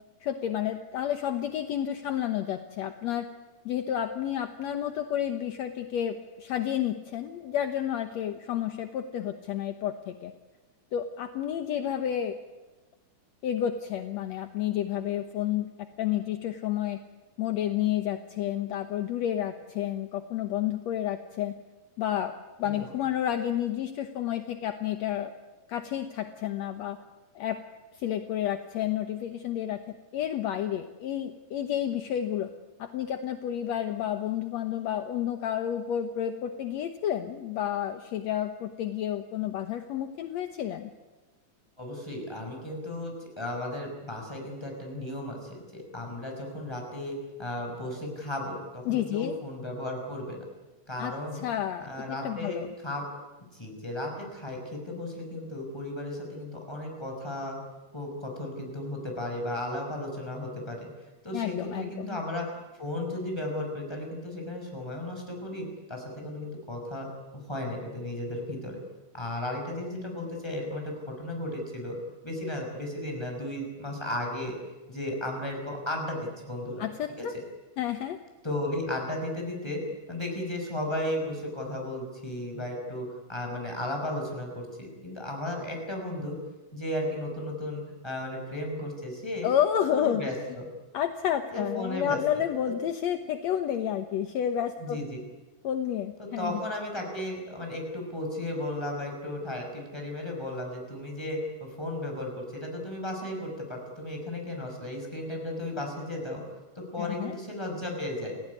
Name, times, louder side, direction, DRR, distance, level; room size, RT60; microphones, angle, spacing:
voice 1, 0.2-3.3 3.7-10.3 10.9-12.4 13.4-15.7 16.0-17.0 17.4-21.5 22.0-25.3 25.7-27.0 27.4-27.6 27.9-32.5 32.8-40.9 48.9-49.3 51.0-51.1 51.4-52.7 61.3-62.2 76.8-77.4 77.8-78.2 89.4-90.5 90.9-95.0 95.6-96.6 107.0-107.4, left 10 dB, 70° left, 7 dB, 2.1 m, -30 dB
voice 2, 41.8-50.4 50.9-51.4 51.8-53.1 53.5-57.6 57.9-60.9 61.2-67.1 67.3-68.8 69.1-72.0 72.2-74.5 74.9-76.9 77.2-77.3 78.4-79.8 80.1-86.4 86.7-89.5 89.9-90.7 91.5-92.2 94.8-95.2 96.4-106.4 106.9-108.3, left 1 dB, 10° left, 2 dB, 5.8 m, -35 dB
29.5 x 17.5 x 9.7 m, 1.2 s
omnidirectional pair, 3.5 m